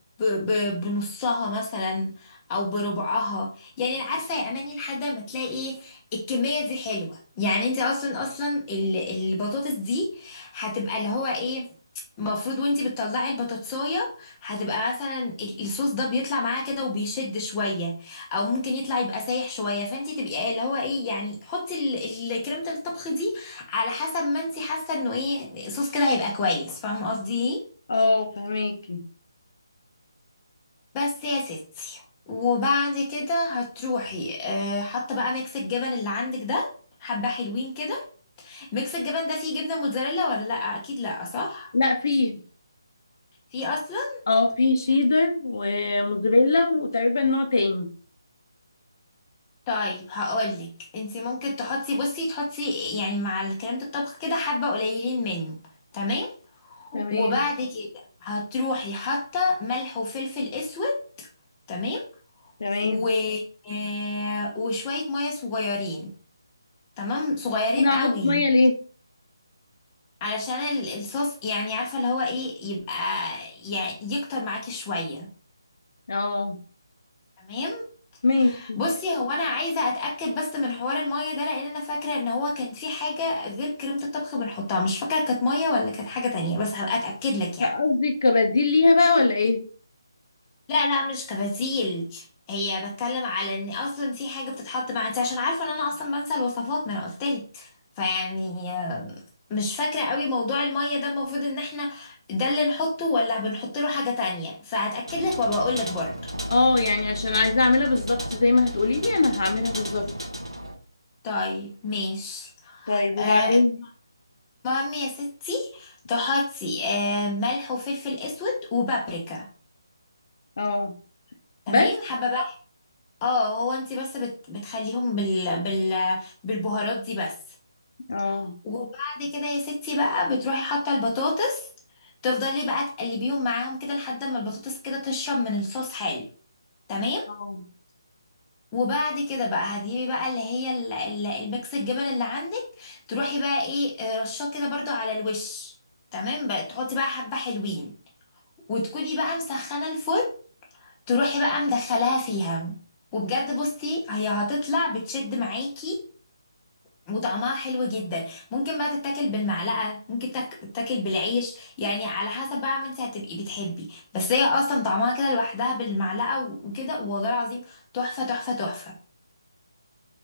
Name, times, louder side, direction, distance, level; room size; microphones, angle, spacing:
voice 1, 0.2-11.7 12.2-27.7 30.9-36.7 37.0-38.1 38.4-41.7 43.5-44.2 49.7-55.6 55.9-56.3 56.7-57.9 58.2-61.3 61.7-62.1 62.8-66.1 67.0-68.4 70.2-75.3 77.4-77.9 78.4-87.7 90.7-97.7 98.0-99.2 99.5-106.1 111.2-113.8 114.6-119.5 121.7-122.5 123.2-127.4 128.2-131.7 132.0-136.3 136.9-137.3 138.7-145.7 146.1-147.9 148.7-150.3 150.8-152.8 153.1-156.0 157.1-169.0, left 2 dB, 20° left, 0.8 m, -28 dB
voice 2, 27.9-29.0 41.7-42.4 44.3-47.9 56.9-57.4 62.6-63.0 67.8-68.7 76.1-76.6 78.2-78.8 87.6-89.6 106.5-110.1 112.9-113.8 120.6-120.9 121.7-121.9 128.1-128.5 137.3-137.6, left 3 dB, 50° left, 0.7 m, -22 dB
sound 1, 105.1-110.7, equal, 90° right, 0.9 m, -34 dB
3.9 x 3.2 x 3.1 m
figure-of-eight pair, 150°, 2 cm